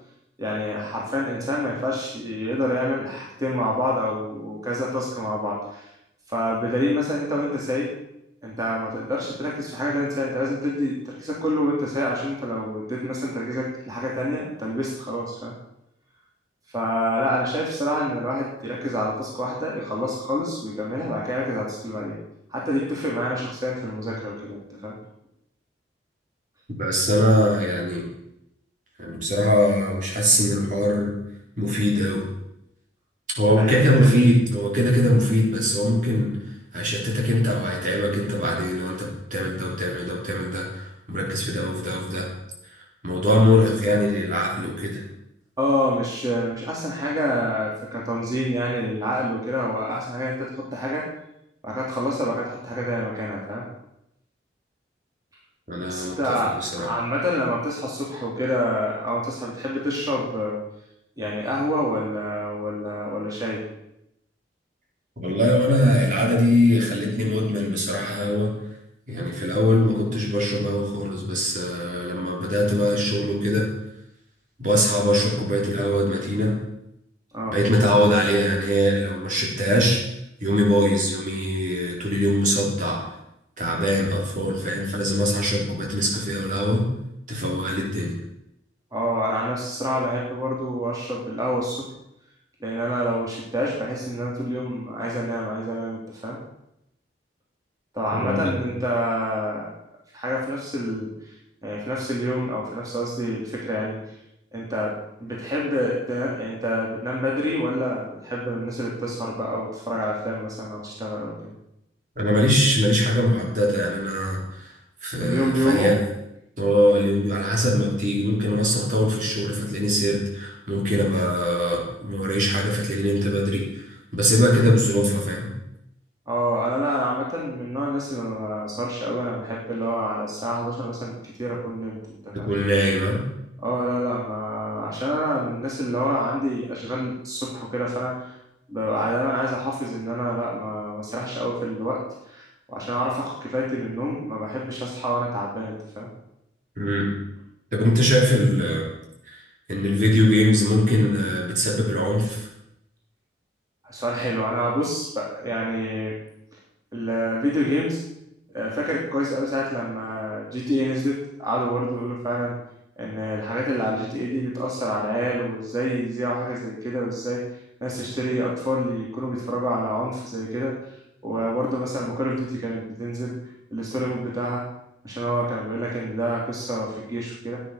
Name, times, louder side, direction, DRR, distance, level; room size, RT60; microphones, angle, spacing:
voice 1, 0.4-5.9 6.3-7.9 8.4-15.5 16.7-22.2 22.5-25.0 33.5-34.3 45.6-51.0 51.6-53.6 55.9-60.6 61.2-63.6 77.3-77.6 88.9-91.8 92.6-96.4 97.9-99.7 100.1-101.3 101.6-104.0 104.5-111.5 115.2-115.9 126.3-132.5 133.6-138.4 138.7-142.0 142.3-146.1 153.8-156.1 156.9-158.0 158.5-162.5 163.0-167.4 167.8-170.7 171.2-173.3 173.7-174.6 175.0-177.6, equal, 20° right, -3 dB, 3.3 m, -27 dB
voice 2, 26.7-28.1 29.0-31.2 31.6-32.3 33.4-36.4 36.7-42.3 43.0-45.0 55.7-56.9 65.2-68.6 69.1-73.7 74.6-76.6 77.5-80.0 80.4-83.0 83.6-86.9 87.3-88.1 98.1-98.7 112.2-114.7 115.0-116.0 116.6-125.5 132.3-133.3 146.8-147.2 147.7-148.9 149.3-149.4 149.7-152.5, left 1 dB, 45° right, -1 dB, 4.2 m, -22 dB
16.0 x 10.0 x 6.7 m, 0.81 s
head